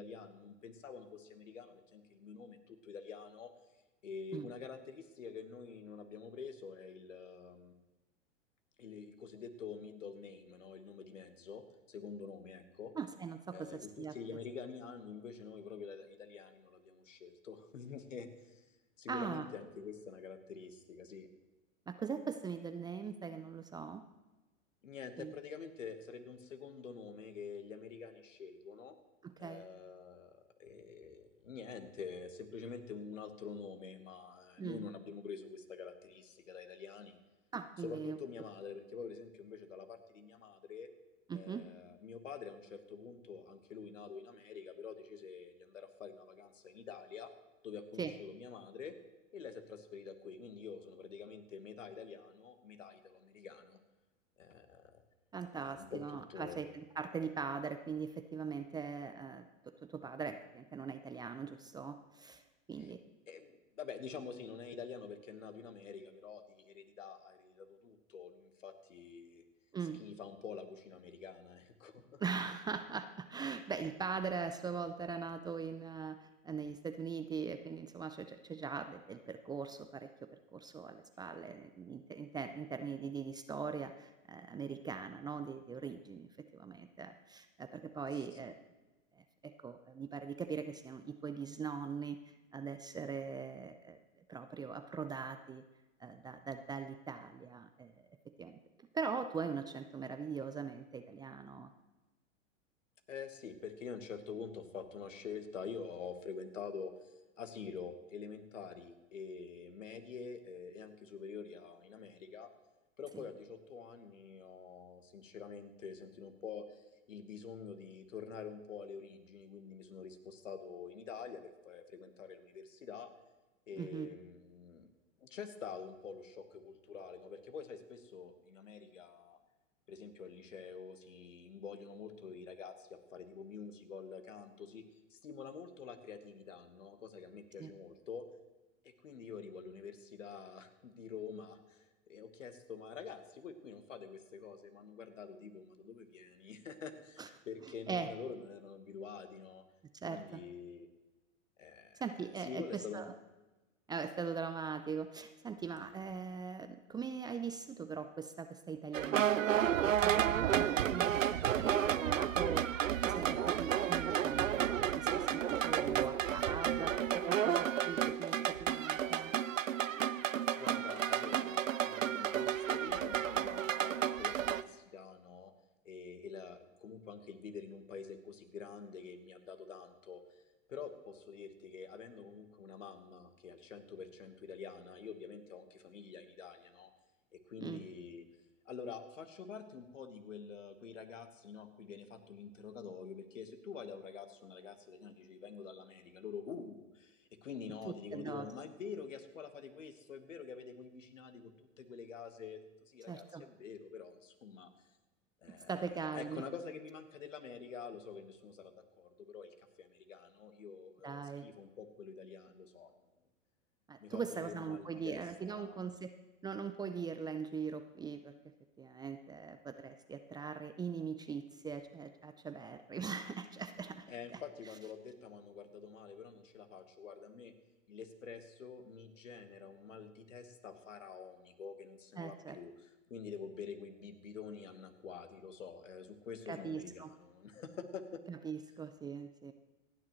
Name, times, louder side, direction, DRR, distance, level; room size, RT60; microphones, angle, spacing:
voice 1, 0.0-3.5 4.0-7.9 8.8-11.6 11.9-12.9 13.5-18.6 19.0-21.3 24.8-28.9 29.4-37.2 37.8-40.9 41.3-47.3 47.6-48.9 49.3-53.8 54.4-55.0 55.6-56.7 62.8-62.9 63.3-69.4 69.9-72.2 88.1-88.3 103.1-112.5 113.0-123.1 123.7-124.9 125.2-129.4 129.9-134.8 135.1-138.2 138.8-149.6 150.1-150.9 151.6-153.0 170.6-175.5 175.8-180.4 180.7-186.9 187.3-188.2 188.6-201.5 201.8-204.7 205.4-212.9 214.0-215.8 224.1-227.5 227.9-238.2, left 6 dB, 75° left, 8 dB, 1.5 m, -47 dB
voice 2, 12.9-14.1 19.1-19.5 21.9-24.0 25.2-25.3 29.2-29.6 34.6-34.9 37.5-38.2 41.3-41.6 48.0-48.1 55.3-62.4 62.7-63.0 69.7-70.0 72.2-80.1 80.5-86.3 86.5-88.6 89.2-92.2 92.5-94.0 94.3-95.6 96.0-98.1 98.4-98.6 98.9-101.7 113.1-113.2 123.8-124.1 137.6-137.7 147.2-147.3 147.9-148.1 150.0-150.4 152.0-153.1 153.9-160.2 160.6-169.3 187.6-187.8 197.8-198.5 203.1-203.4 205.5-206.4 211.0-211.5 213.9-216.1 216.4-218.3 218.8-224.4 232.2-232.6 236.5-237.1 238.3-239.5, right 6 dB, 10° right, 9 dB, 0.4 m, -41 dB
sound 1, 158.9-174.6, right 10 dB, 85° right, 0.5 m, -32 dB
27.0 x 9.4 x 3.1 m, 1.1 s
figure-of-eight pair, 95°, 38 cm